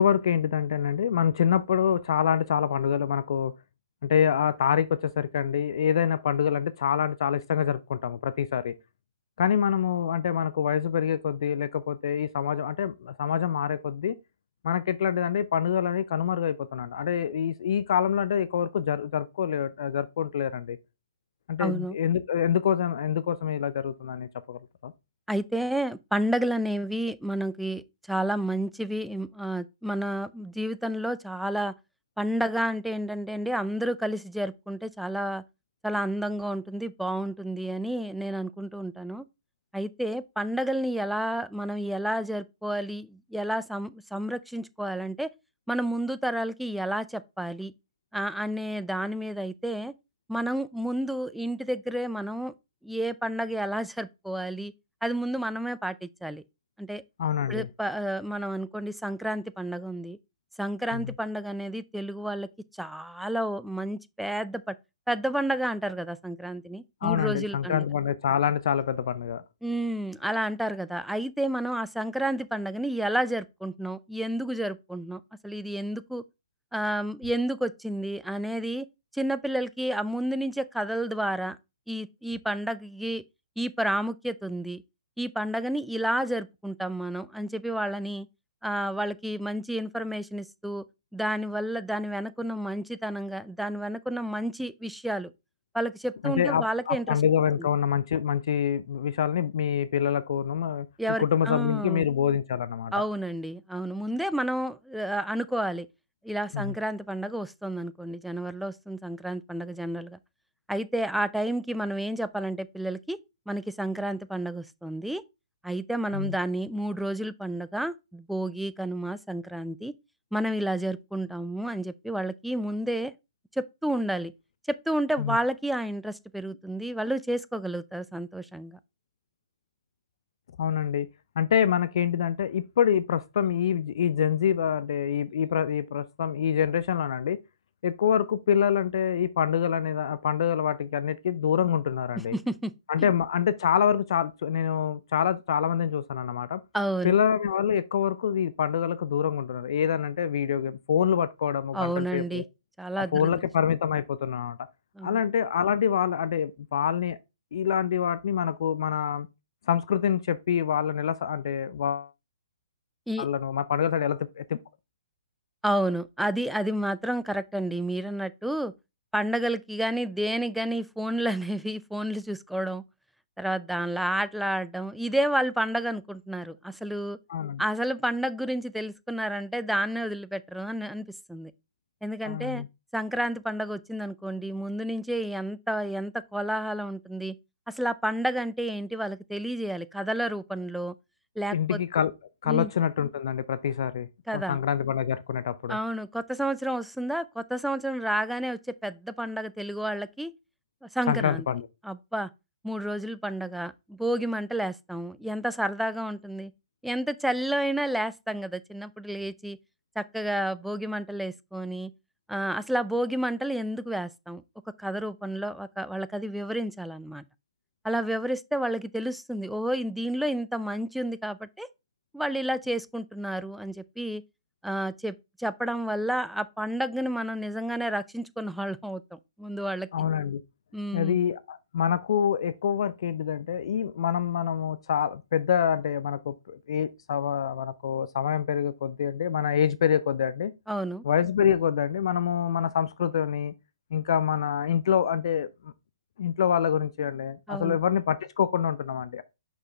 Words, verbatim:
వరకు ఏంటిదంటేనండి, మనం చిన్నప్పుడు చాలా అంటే చాలా పండుగలు మనకు అంటే ఆ తారీఖొచ్చేసరికండి ఏదైనా పండుగలంటే చాలా అంటే చాలా ఇష్టంగా జరుపుకుంటాము ప్రతిసారి. కానీ మనము అంటే మనకు వయసు పెరిగే కొద్దీ లేకపోతే ఈ సమాజం అంటే సమాజం మారే కొద్దీ మనకెట్లాంటిదంటే ఈ పండుగలనేవి కనుమరుగైపోతున్నాయండి. అంటే ఈ ఈ కాలంలో అంటే ఎక్కువ వరకు జరు జరుపుకోలే ఆహ్, జరుపుకుంటలేరండి. అంటే అవును. ఎందుకు ఎందుకోసం ఎందుకోసం ఇలా జరుగుతుందని చెప్పగలుగుతారా? అయితే పండగలనేవి మనకి చాలా మంచివి. హ్మ్. ఆహ్, మన జీవితంలో చాలా పండగ అంటే ఏంటంటే అండి, అందరూ కలిసి జరుపుకుంటే చాలా, చాలా అందంగా ఉంటుంది, బావుంటుంది అని నేననుకుంటూ ఉంటాను. అయితే పండగల్ని ఎలా మనం ఎలా జరుపుకోవాలి, ఎలా సం సంరక్షించుకోవాలంటే, మన ముందు తరాలకి ఎలా చెప్పాలి ఆహ్, అనే దాని మీదయితే, మనం ముందు ఇంటి దగ్గరే మనం ఏ పండగ ఎలా జరుపుకోవాలి అది ముందు మనమే పాటించాలి. అంటే ఇప్పుడు అవునండి. ప ఆహ్, మనం అనుకోండి సంక్రాంతి పండగుంది. సంక్రాంతి హ్మ్. పండగనేది తెలుగు వాళ్ళకి చాలా ఓ మంచి పెద్ద ప పెద్ద పండగ అంటారు గదా! సంక్రాంతిని. మూడు అవునండి. రోజుల పండగ. సంక్రాంతి పండుగ చాలా అంటే చాలా పెద్ద పండుగ. హ్మ్. అలా అంటారు గదా! అయితే మనం ఆ సంక్రాంతి పండగని ఎలా జరుపుకుంటున్నాం? ఎందుకు జరుపుకుంటున్నాం? అసలు ఇది ఎందుకు ఆహ్, ఎందుకొచ్చింది? అనేది చిన్న పిల్లలకి ఆ ముందు నుంచే కథల ద్వారా ఈ ఈ పండగకి ఈ ప్రాముఖ్యతుంది. ఈ పండగని ఇలా జరుపుకుంటాం మనం అని చెప్పి వాళ్ళని ఆహ్, వాళ్ళకి మంచి ఇన్ఫర్మేషన్ ఇస్తూ, దానివల్ల దాని వెనకున్న మంచితనంగా దాని వెనకున్న మంచి విషయాలు వాళ్ళకి చెప్తూ అంటే ఉంటే ఆహ్, ఆ వాళ్ళకే ఇంట్రెస్ట్ పండుగ వెనుక వస్తుంది. ఉన్న మంచి మంచి విషయాల్ని మీ పిల్లలకును, మీ ఎవరికి కుటుంబ ఆ! సభ్యునికి మీరు బోధించాలన్నమాట. అవునండి. అవును. ముందే మనం ఆహ్, అనుకోవాలి. ఇలా హుహు. సంక్రాంతి పండగ వస్తోందనుకోండి. జనవరిలో వస్తుంది సంక్రాంతి పండగ జనరల్‌గా. అయితే ఆ టైంకి మనం ఏం చెప్పాలంటే పిల్లలకి, మనకి సంక్రాంతి పండగొస్తుంది. అయితే మనం హ్మ్. దాన్ని మూడు రోజుల పండగ. భోగి, కనుమ, సంక్రాంతి. మనం ఇలా జరుపుకుంటాము అని జెప్పి వాళ్ళకి ముందే చెప్తూ ఉండాలి. చెప్తూ ఉంటే హ్మ్. వాళ్ళకి ఆ ఇంట్రెస్ట్ పెరుగుతుంది. వాళ్ళు చేసుకోగలుగుతారు సంతోషంగా. అవునండి. అంటే మనకేంటిదంటే ఇప్పుడు ఈ ప్రస్తుతం ఈ ఈ జెన్‌జీ వ అంటే ఈ ఈ ప్ర ఈ ప్రస్తుతం ఈ జనరేషన్‌లోనండి ఎక్కువ వరకు పిల్లలంటే ఈ పండుగలనే ద పండుగల వాటికి అన్నిటికి దూరంగా ఉంటున్నారండి. అంటే మ అంటే చాలా వరకు చా చు నేను చాలా చాలా మందిని చూసానన్నమాట. అవును. పిల్లలనే వాళ్ళు ఎక్కువ వరకు ఈ పండుగలకు దూరంగా ఉంటున్నారు. ఏదనంటే వీడియో గేమ్ ఫోన్‌లు పట్టుకోవడము గంటల సేపు. అవునండి. చాలా ఆ ఫోన్‌లకే దురదృష్టం. పరిమితం అయిపోతున్నామన్నమాట. అలా అవును. అంటే అలాంటి వాళ్ళ అంటే వాళ్ళని ఇలాంటి వాటిని మనకు మన సంస్కృతిని చెప్పి వాళ్ళనెలా స అంటే ఈ వాళ్ళను మన పండుగల సైడ్ ఎలా తిప్ తిప్ అవును. అది, అది మాత్రం కరెక్ట్ అండి. మీరన్నట్టు పండగలకి గాని, దేనికి గాని ఫోన్‌లనేవి ఫోన్‌లు చూసుకోవడం, తర్వాత దానిలో ఆటలాడడం, ఇదే వాళ్ళు పండగనుకుంటున్నారు. అసలు, అవునండి. అసలు పండగ గురించి తెలుసుకున్నారంటే దాన్నే వదిలిపెట్టరు అని అనిపిస్తుంది. ఎందుకంటే అవునండి. సంక్రాంతి పండగొచ్చిందనుకోండి, ముందు నుంచే ఎంత, ఎంత కోలాహలం ఉంటుంది. అసలు ఆ పండగంటే ఏంటి వాళ్ళకి తెలియజేయాలి. కథల రూపంలో ఇంటికి లేకపోతే కల్ హ్మ్. కలొచ్చినట్టుంటుందండి ప్రతిసారి. కదా! సంక్రాంతి పండుగ జరుపుకునేటప్పుడు. అవును. కొత్త సంవత్సరం వస్తుందా? కొత్త సంవత్సరం రాగానే వచ్చే పెద్ద పండగ తెలుగు వాళ్ళకి సంక్రాంతి సంక్రాంతి. పండుగ. అబ్బా! మూడు రోజుల పండగ. భోగి మంటలేస్తాం. ఎంత సరదాగా ఉంటుంది. ఎంత చలిలో అయినా లేస్తాం గదా! చిన్నప్పుడు లేచి చక్కగా భోగి మంటలేసుకొని ఆహ్, అసలా భోగి మంటలు ఎందుకు వేస్తాం? ఒక కథ రూపంలో ఒక వాళ్ళకది వివరించాలనమాట. అలా వివరిస్తే వాళ్ళకి తెలుస్తుంది. ఓహో! దీనిలో ఇంత మంచుంది కాబట్టే వాళ్ళిలా చేసుకుంటున్నారు అని చెప్పి ఆహ్, చెప్ చెప్పడం వల్ల ఆ పండగని మనం నిజంగానే రక్షించుకున్న వాళ్ళం అవుతాం ముందు వాళ్ళకి. అవునండి. హ్మ్. అది మనకు ఎక్కువ వర్క్ ఏంటిదంటే, ఈ మనం మనము చా పెద్ద అంటే మనకు ఏ సమ మనకు సమయం పెరిగే కొద్దీ అండి, మన ఏజ్ పెరిగే కొద్దీ అండి, అవును. వయసు పెరిగే కొద్దీ అండి, మనము మన సంస్కృతిని, ఇంకా మన ఇంట్లో అంటే హ్మ్, ఇంట్లో వాళ్ళ గురించి అండి, అసలు అవును. ఎవరిని పట్టించుకోకుండా ఉంటున్నామండి.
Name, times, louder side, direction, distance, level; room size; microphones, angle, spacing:
voice 1, 0.0-3.5 4.0-8.8 9.4-14.2 14.6-20.8 21.5-24.9 57.2-57.7 60.9-61.1 67.0-69.4 96.2-100.9 101.2-103.0 106.5-106.7 116.1-116.4 125.2-125.4 130.6-131.1 131.4-137.4 137.8-142.3 142.9-146.6 147.0-152.4 153.0-154.6 155.0-157.2 157.5-159.3 159.7-162.1 163.2-164.6 177.3-177.6 182.2-182.7 191.5-192.1 192.4-194.1 194.3-195.8 201.1-201.7 229.9-230.4 230.9-240.5 241.0-243.5 243.9-245.5 246.2-249.2, left 8 dB, 60° left, 0.5 m, -26 dB
voice 2, 21.6-22.0 25.3-27.8 28.1-31.7 32.2-35.4 35.8-39.2 39.7-45.3 45.7-47.7 48.1-49.9 50.3-52.5 52.8-54.7 55.0-56.4 56.8-57.0 57.5-60.2 60.6-62.5 62.8-64.8 65.1-67.9 69.6-76.2 76.7-78.9 79.1-81.6 81.9-83.2 83.6-84.8 85.2-88.3 88.6-90.8 91.1-95.3 95.7-97.2 97.6-97.7 101.0-102.1 102.9-105.9 106.2-110.2 110.7-113.2 113.5-115.2 115.6-119.9 120.3-123.1 123.6-124.3 124.7-128.8 142.3-142.7 146.7-147.2 151.7-152.4 152.8-153.3 155.0-155.2 163.1-163.3 165.6-168.7 169.1-172.8 173.4-177.2 177.6-181.5 182.0-182.6 182.9-187.4 187.7-190.9 191.4-191.8 192.5-192.7 194.3-194.6 195.7-200.3 200.8-201.5 201.8-202.3 202.6-206.5 206.8-209.6 210.0-211.9 212.3-214.4 214.8-217.2 217.8-221.7 222.1-224.2 224.6-229.9 230.7-231.2 240.7-241.0 247.5-247.8, right 1 dB, ahead, 0.4 m, -30 dB
6.2 x 5.3 x 3.5 m
hypercardioid pair, 135°, 3 cm